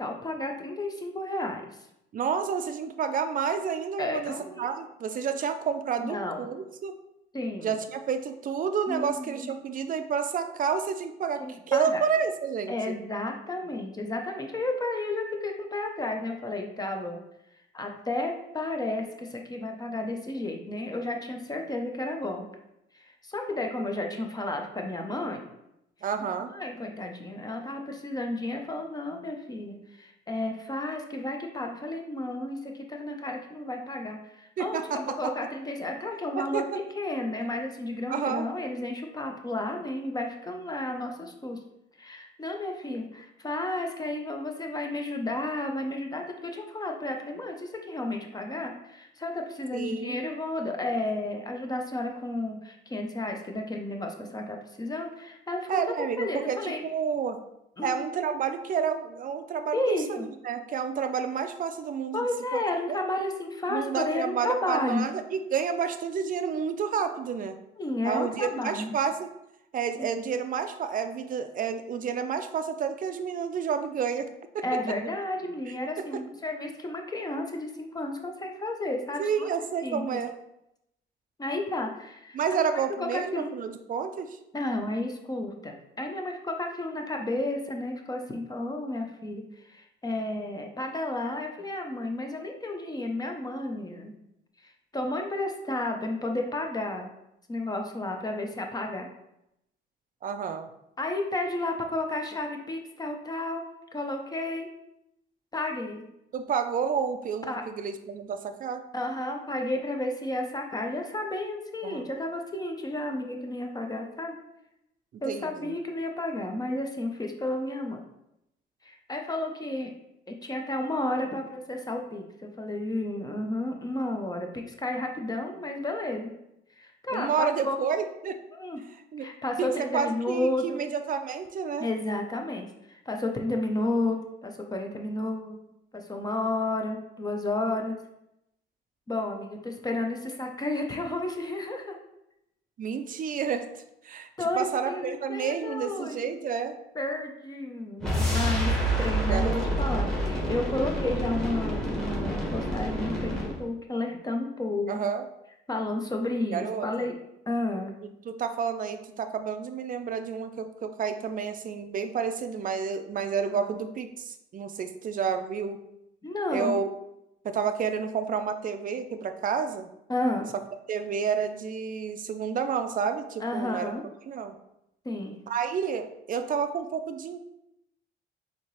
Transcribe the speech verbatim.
Então, pagar trinta e cinco reais. Nossa, você tinha que pagar mais ainda é, nessa casa. Você já tinha comprado o curso, sim. Já tinha feito tudo, o negócio que eles tinham pedido, aí para sacar você tinha que pagar. Que, que loucura é isso, gente? Exatamente, exatamente. Aí eu parei e já fiquei com o pé atrás, né? Eu falei, tá bom, até parece que isso aqui vai pagar desse jeito, né? Eu já tinha certeza que era golpe. Só que daí, como eu já tinha falado com a minha mãe, Uhum. Ai, coitadinha, ela tava precisando de dinheiro, falou, não, minha filha, é, faz, que vai que paga. Falei, mãe, isso aqui tá na cara que não vai pagar. Vamos colocar trinta e seis. Tá, que é um valor pequeno, né? Mas assim, de grão uhum. grão, eles enchem o papo lá, né? E vai ficando lá, a nossas custas. Não, minha filha, faz, que aí você vai me ajudar, vai me ajudar. Tanto que eu tinha falado pra ela, falei, mãe, se isso aqui realmente pagar, se ela tá precisando Sim. de dinheiro, eu vou é, ajudar a senhora com quinhentos reais, que é daquele negócio que a senhora tá precisando. Ela falou, é, tá amiga, porque, falei, tipo, é um trabalho que era é um trabalho do sangue, né? Que é um trabalho mais fácil do mundo. Pois é, era um trabalho assim fácil, não dá trabalho pra nada e ganha bastante dinheiro muito rápido, né? Sim, é, é o dinheiro mais fácil. É, é o dinheiro mais é, vida, é, o dinheiro é mais fácil até do que as meninas do job ganham. É verdade, menina. Era assim, um serviço que uma criança de cinco anos consegue fazer, sabe? Sim, eu sei como é. Aí tá. Mas era golpe mesmo, afinal de contas? Não, aí escuta. Aí minha mãe ficou com aquilo na cabeça, né? Ficou assim, falou, oh, minha filha, é, paga lá. Eu falei, ah, mãe, mas eu nem tenho dinheiro. Minha mãe, minha, tomou emprestado pra eu poder pagar esse negócio lá, pra ver se ia pagar. Uhum. Aí pede lá pra colocar a chave Pix, tal, tal. Coloquei, paguei. Tu pagou o pelo ah. upgrade pra tentar sacar? Aham, uhum, paguei pra ver se ia sacar. Já sabia o seguinte, uhum. já tava ciente já, amiga, que não ia pagar, sabe? Entendi. Eu sabia que não ia pagar, mas assim, eu fiz pela minha mãe. Aí falou que tinha até uma hora pra processar o Pix. Eu falei, uhum, uma hora. Pix cai rapidão, mas beleza. Tá, uma hora passou... depois? Passou trinta quase minutos. Que, que imediatamente, né? Exatamente. Passou trinta minutos, passou quarenta minutos, passou uma hora, duas horas. Bom, amiga, eu tô esperando esse saco cair até hoje. Mentira! Te passaram a perna mesmo desse jeito, é? Perdi. Eu coloquei já uma, uma postagem no Facebook alertando um pouco, uhum. falando sobre isso. Garota. Falei. Ah. Tu tá falando aí, tu tá acabando de me lembrar de uma que eu, que eu caí também, assim, bem parecido, mas, mas era o golpe do Pix. Não sei se tu já viu. Não. Eu, eu tava querendo comprar uma T V aqui pra casa, ah. só que a T V era de segunda mão, sabe? Tipo, Aham. não era um pouquinho, não. Sim. Aí eu tava com um pouco de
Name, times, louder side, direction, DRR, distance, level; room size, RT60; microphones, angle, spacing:
voice 1, 0.0-1.6 4.0-4.7 6.0-6.4 7.3-7.8 8.9-9.5 11.4-11.9 12.7-17.2 17.7-22.5 22.9-25.5 26.3-36.6 37.0-41.6 42.0-56.8 57.8-58.2 59.7-60.3 62.1-65.1 67.8-68.9 70.0-70.1 74.6-79.5 79.8-80.2 81.4-82.4 82.7-83.5 84.5-94.1 94.6-97.1 97.5-99.1 101.0-103.7 103.9-104.7 105.5-106.1 107.5-107.6 108.9-114.3 115.2-118.0 118.8-119.9 120.3-126.3 126.8-127.8 128.5-128.8 129.2-130.8 131.8-135.6 135.9-138.0 139.1-142.0 144.4-146.2 146.9-155.0 155.7-157.1 157.5-157.9 163.5-163.6 166.2-166.8 170.1-170.5 173.4-174.0 175.0-175.4, left 2 dB, 20° left, 3 dB, 0.6 m, -32 dB
voice 2, 2.1-7.0 7.6-12.9 26.0-26.5 34.6-35.3 36.3-36.7 38.1-38.5 49.7-50.2 55.7-57.4 57.8-62.6 62.9-63.0 63.7-67.6 68.0-69.3 69.7-74.3 74.5-74.6 76.0-76.2 79.2-80.4 82.3-84.4 100.2-100.7 106.3-108.8 111.8-112.0 115.1-115.8 127.1-128.4 128.9-129.3 129.6-131.9 142.8-144.3 144.6-146.8 149.3-149.7 154.9-155.3 156.5-157.1 158.0-165.8 166.5-166.9 167.4-169.9 170.9-173.9 174.3-174.6 175.5-177.4, right 6 dB, 45° right, 8 dB, 0.4 m, -30 dB
sound 1, 148.0-153.6, right 1 dB, 5° left, 1.2 m, -28 dB
4.3 x 2.9 x 3.1 m, 0.83 s
cardioid pair, 90°, 20 cm